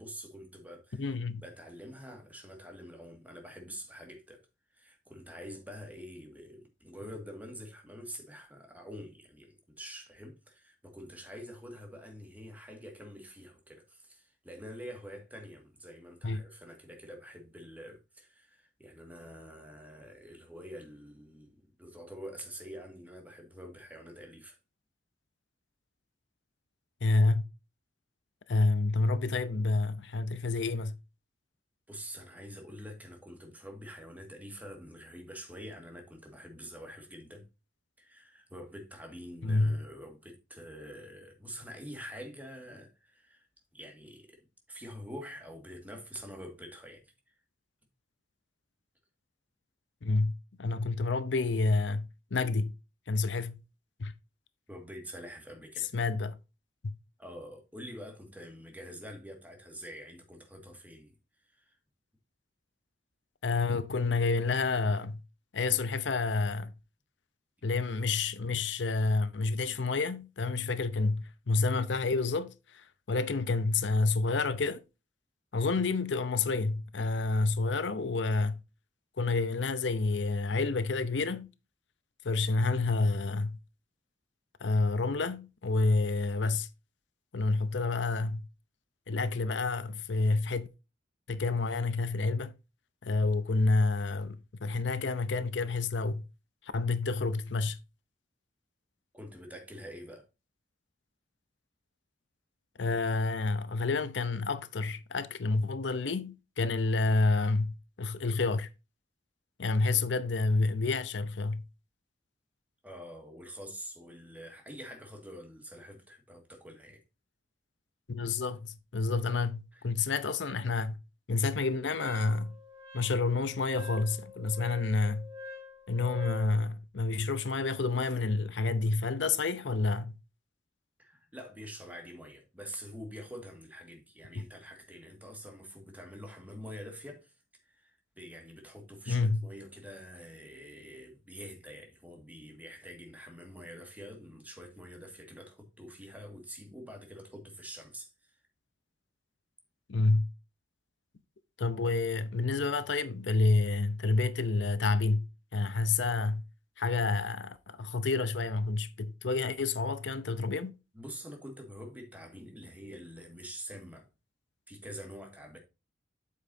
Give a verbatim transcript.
بص كنت ب... مم. بتعلمها علشان اتعلم العوم، انا بحب السباحه جدا. كنت عايز بقى ايه، مجرد لما انزل حمام السباحه اعوم يعني، ما كنتش فاهم. ما كنتش عايز اخدها بقى ان هي حاجه اكمل فيها وكده، لان انا ليا هوايات تانية زي ما انت مم. عارف. انا كده كده بحب ال... يعني انا الهوايه اللي تعتبر اساسيه عندي ان انا بحب اربي حيوانات اليفه. يا آم، انت مربي طيب آه، حيوانات أليفة زي ايه مثلا؟ بص انا عايز اقول لك، انا كنت بربي حيوانات اليفه غريبه شويه يعني. انا كنت بحب الزواحف جدا، ربيت تعابين، مم. ربيت، بص انا اي حاجه يعني فيها روح او بتتنفس انا ربيتها يعني. مم. انا كنت مربي آه، مجدي، كان سلحفة، ربيت سلاحف قبل بس كده. مات بقى. اه قول لي بقى، كنت مجهز لها البيئه بتاعتها ازاي يعني؟ انت كنت حاططها فين؟ آه كنا جايبين لها، هي سلحفة اللي هي مش مش آه مش بتعيش في مية، تمام، مش فاكر كان المسمى بتاعها ايه بالظبط، ولكن كانت آه، صغيرة كده. أظن دي بتبقى مصرية، آه صغيرة، وكنا جايبين لها زي علبة كده كبيرة، فرشناها لها آه رملة وبس. كنا بنحط لها بقى الأكل بقى في في حتة كده معينة كده في العلبة. آه وكنا فاتحين لها كده مكان كده بحيث لو حبت تخرج تتمشى. كنت بتاكلها ايه بقى؟ آه غالبا كان أكتر أكل مفضل لي كان ال- آه، الخ- الخيار، يعني بحسه بجد بيعشق الخيار. اه والخس وال اي حاجه خضراء السلاحف بتحبها بتاكلها يعني. بالظبط بالظبط، أنا كنت سمعت أصلا إن إحنا من ساعة ما جبناه ما ما شربناهوش مية خالص، يعني كنا سمعنا إن إنهم ما, ما بيشربش مية، بياخد المية من الحاجات دي، فهل ده صحيح ولا؟ لا بيشرب عادي ميه، بس هو بياخدها من الحاجات دي يعني. انت الحاجتين، انت اصلا المفروض بتعمل له حمام ميه دافيه، يعني بتحطه في شوية مم. مية كده، آه، بيهدى يعني. هو بي- بيحتاج إن حمام مية دافية، شوية مية دافية كده تحطه فيها وتسيبه، وبعد كده تحطه في الشمس. مم. طب وبالنسبة بقى طيب لتربية التعابين، يعني حاسة حاجة خطيرة شوية، ما كنتش بتواجه أي صعوبات كده أنت بتربيهم؟ بص أنا كنت بربي التعابين اللي هي اللي مش سامة، في كذا نوع تعبان.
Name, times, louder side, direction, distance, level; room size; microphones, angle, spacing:
voice 1, 0.0-1.0 1.4-4.4 4.7-24.6 31.9-37.5 38.0-43.5 43.7-44.4 44.7-47.1 54.7-55.9 57.2-61.1 61.5-61.7 99.1-100.3 112.8-117.0 119.7-119.9 131.0-137.3 137.6-148.4 160.9-164.1 164.7-165.6, equal, 10° right, 2.0 m, -46 dB
voice 2, 1.0-1.4 16.2-16.4 27.0-27.4 28.5-30.9 39.4-39.8 50.0-52.7 53.1-53.6 54.0-54.1 55.9-56.4 63.4-65.2 65.5-66.7 67.6-74.8 75.5-78.6 79.2-81.5 82.2-83.6 84.6-86.7 87.3-88.4 89.1-90.7 91.3-92.5 93.0-96.2 96.7-97.8 102.8-108.7 109.6-111.6 118.1-121.0 121.3-122.5 122.9-125.3 125.9-130.2 134.3-134.5 139.1-139.4 149.9-150.3 151.6-155.3 155.5-156.4 156.8-160.8, left 3 dB, 90° left, 0.7 m, -29 dB
Wind instrument woodwind instrument, 122.0-126.6, left 4 dB, 30° right, 4.3 m, -46 dB
8.4 x 7.1 x 2.7 m
head